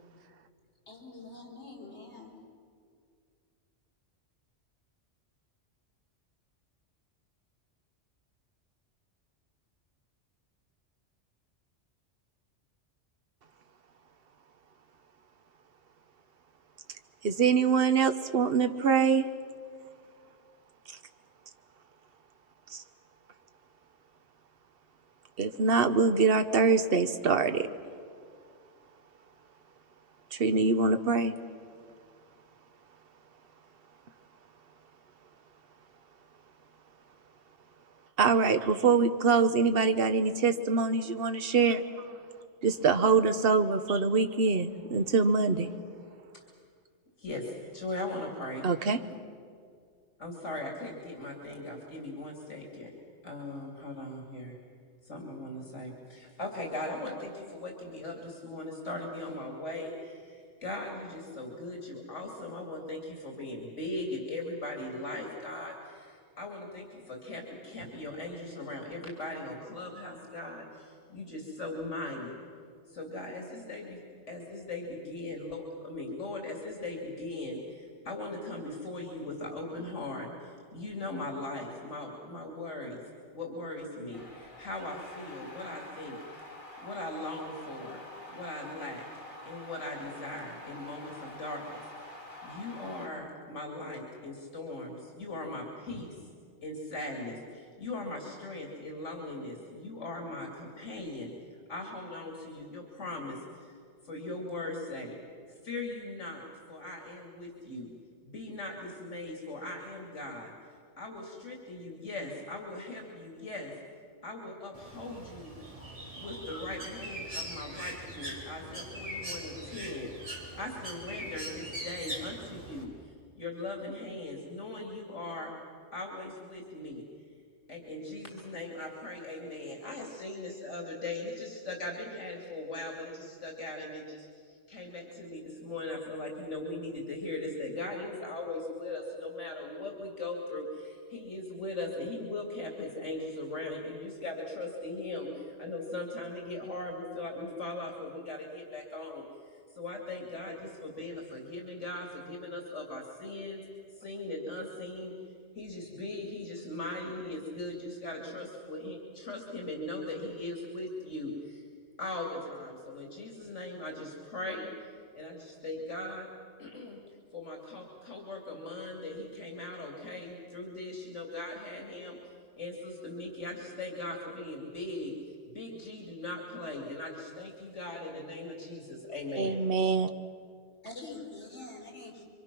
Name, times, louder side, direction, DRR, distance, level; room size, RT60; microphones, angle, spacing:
voice 1, 0.9-2.4 180.8-182.2, left 3 dB, 70° left, -3 dB, 4.5 m, -45 dB
voice 2, 17.2-19.3 22.7-22.8 25.4-27.7 30.3-31.3 38.2-41.8 42.6-45.7 48.6-49.0 179.4-180.1, right 4 dB, 55° right, 8 dB, 1.2 m, -24 dB
voice 3, 47.2-48.7 50.2-52.9 53.2-54.6 55.0-72.4 72.9-74.0 74.3-83.0 83.3-86.4 86.8-88.0 88.3-91.8 92.4-96.2 96.6-101.3 101.7-103.7 104.0-105.2 105.6-107.9 108.2-113.7 114.2-115.5 116.1-120.1 120.6-125.5 125.9-127.0 127.7-153.6 154.0-155.1 155.5-161.6 162.0-166.3 166.6-167.0 167.3-172.2 172.5-179.6, left 2 dB, 85° left, 1 dB, 3.0 m, -39 dB
sound 1, 84.1-93.1, left 1 dB, 45° left, 3.4 m, -47 dB
Bird, 114.7-122.8, right 1 dB, 30° right, 4.5 m, -41 dB
27.5 x 24.5 x 6.1 m, 2.2 s
omnidirectional pair, 1.2 m